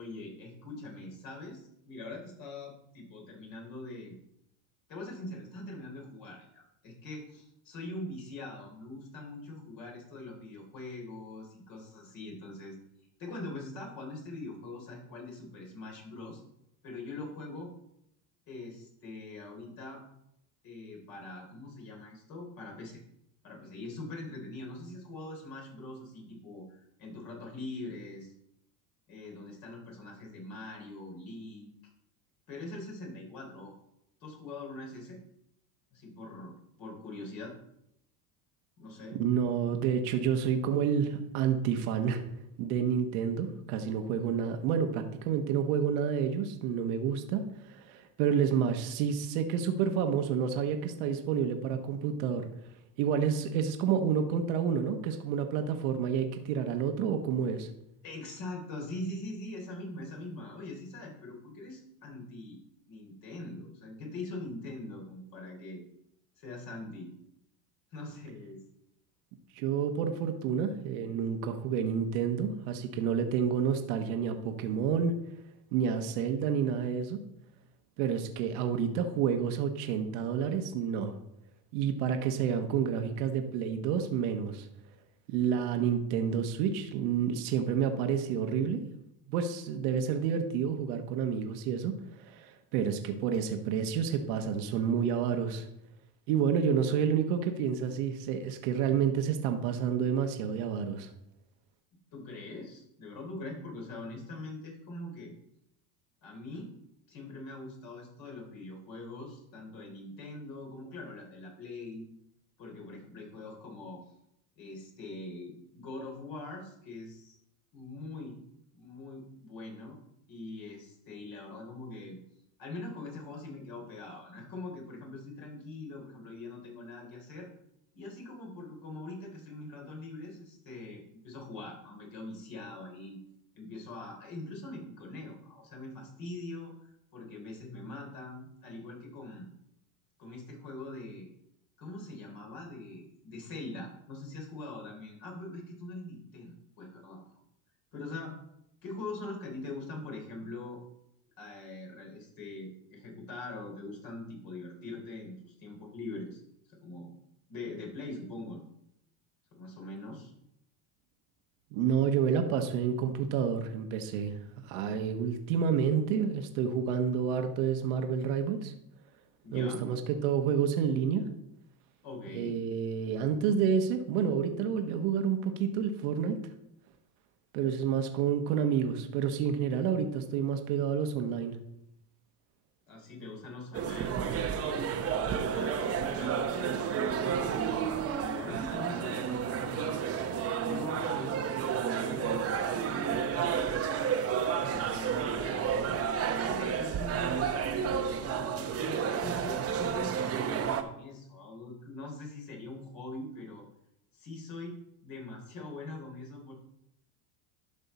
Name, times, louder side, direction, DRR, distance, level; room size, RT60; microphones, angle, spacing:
voice 1, 0.0-4.1 4.9-12.8 13.2-16.4 16.8-17.7 18.5-20.0 20.6-23.0 23.4-28.3 29.1-31.7 32.5-33.7 34.2-35.2 35.9-37.5 38.8-39.2 58.0-62.6 62.9-65.8 66.4-67.1 67.9-68.6 102.1-105.3 106.2-106.7 107.1-112.1 112.6-114.0 114.6-117.4 117.7-118.4 118.7-120.0 120.3-122.2 122.6-127.5 127.9-133.2 133.5-136.7 137.1-139.5 140.2-141.3 141.8-147.2 147.9-148.3 148.8-150.8 151.4-156.4 156.8-157.1 157.5-158.6 159.5-160.3 169.4-169.9 172.0-172.6 182.9-184.8 185.4-190.0 190.6-191.5 191.8-192.6 193.0-193.7 194.6-196.0 196.4-203.6 204.1-204.8 205.0-206.5, left 2 dB, 50° left, 0 dB, 3.3 m, -43 dB
voice 2, 39.1-42.2 42.6-52.5 53.0-57.7 69.5-75.1 75.7-77.2 78.0-81.2 81.7-84.7 85.3-88.8 89.3-95.7 96.3-101.1 161.7-168.7 169.5-171.2 172.3-176.4 177.5-181.6, right 7 dB, 70° right, 5 dB, 1.2 m, -29 dB
sound 1, 183.7-200.8, right 7 dB, 35° right, 0.9 m, -31 dB
12.0 x 5.5 x 4.2 m, 0.80 s
supercardioid pair, 125°, 44 cm